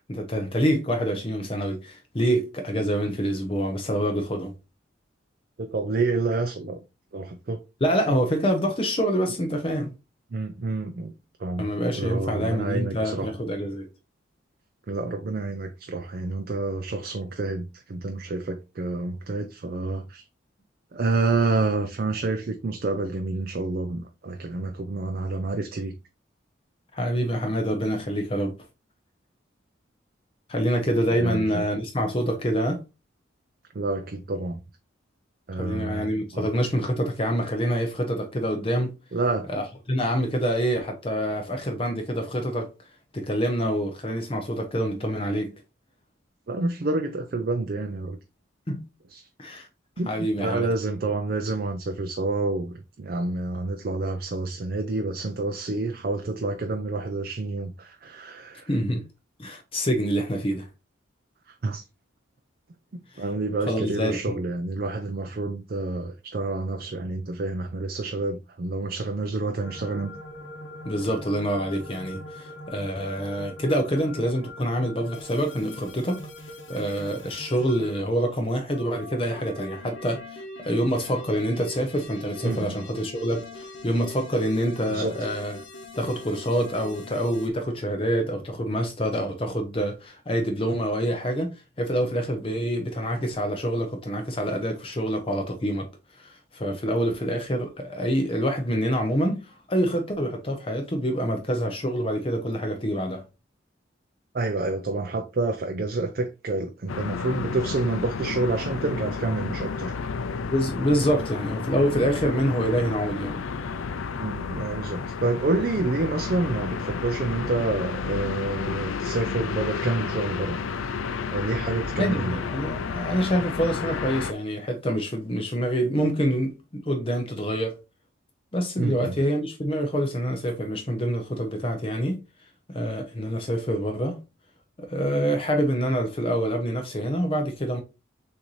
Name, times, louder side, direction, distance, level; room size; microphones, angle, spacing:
voice 1, 0.1-4.5 7.8-9.9 11.6-13.9 26.9-28.6 30.5-32.8 35.6-38.9 39.5-42.7 43.1-45.5 48.7-48.8 49.4-49.7 50.1-50.7 58.7-59.0 59.4-60.7 63.1-63.2 63.7-64.3 70.8-85.6 86.0-95.9 96.1-103.2 110.5-113.4 121.9-127.8 128.5-132.2 132.7-134.2 134.8-137.8, equal, 30° left, 0.7 m, -26 dB
voice 2, 5.6-6.8 7.1-7.6 8.1-8.2 10.3-11.1 11.4-11.7 11.9-13.3 14.9-20.3 20.9-25.9 31.2-31.7 33.7-34.6 35.5-36.5 39.1-39.5 46.5-48.2 49.1-49.3 50.0-50.1 50.4-58.7 61.5-61.8 63.2-70.1 82.4-82.8 84.9-85.2 104.3-110.0 114.2-120.6 121.3-122.4 128.8-129.2, right 3 dB, 45° right, 0.4 m, -28 dB
sound 1, 69.6-78.0 78.6-87.5, left 1 dB, 70° left, 1.2 m, -41 dB
sound 2, 106.9-124.3, left 5 dB, 85° left, 0.4 m, -31 dB
6.3 x 2.7 x 3.1 m
head